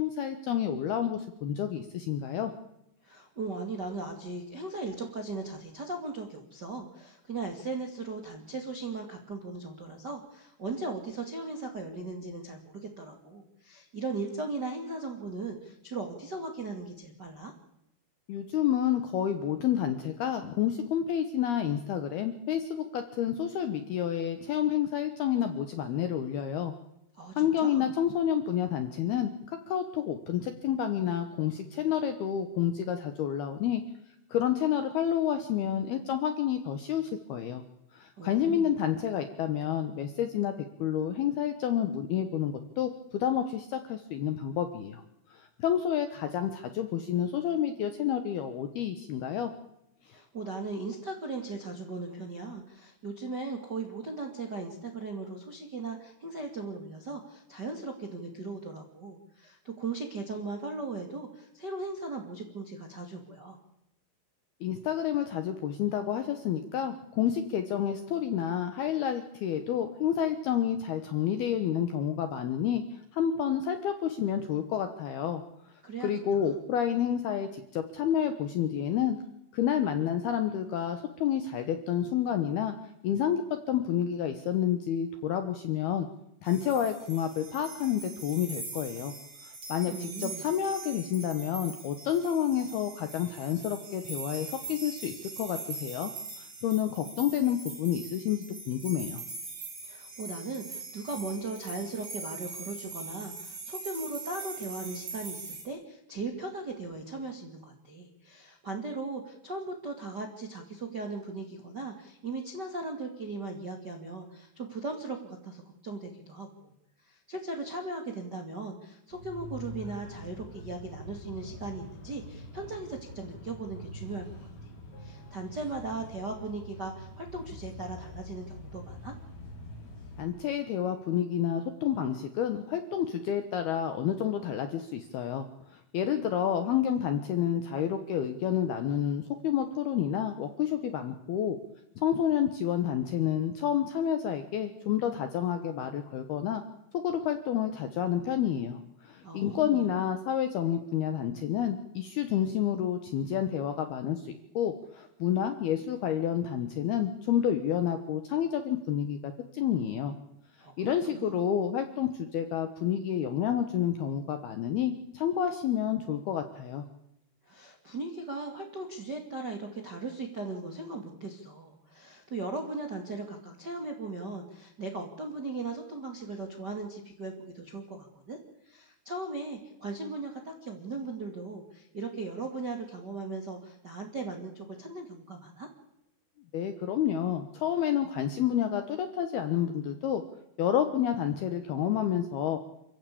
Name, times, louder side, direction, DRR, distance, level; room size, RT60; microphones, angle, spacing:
voice 1, 0.0-2.5 18.3-26.7 27.4-33.8 34.3-37.6 37.9-40.5 40.8-45.0 45.3-49.5 64.6-75.4 76.0-79.2 79.5-82.7 83.0-86.1 86.4-89.1 89.4-96.1 96.4-99.2 130.2-141.6 142.0-146.6 146.9-160.1 160.8-166.8 186.5-190.2 190.6-192.6, left 9 dB, 75° left, 8 dB, 2.4 m, -29 dB
voice 2, 3.0-17.5 27.1-27.8 38.2-38.7 50.1-63.6 75.8-76.1 76.4-76.6 89.9-90.5 99.8-116.7 117.0-124.7 125.0-129.1 149.2-149.9 160.6-161.4 167.4-178.4 178.6-185.7, right 3 dB, 50° right, 3 dB, 1.3 m, -38 dB
sound 1, 86.5-105.6, right 3 dB, 30° right, 5.5 m, -42 dB
sound 2, 119.1-130.3, left 1 dB, 50° left, 6.0 m, -45 dB
28.0 x 15.0 x 8.5 m, 0.87 s
omnidirectional pair, 6.0 m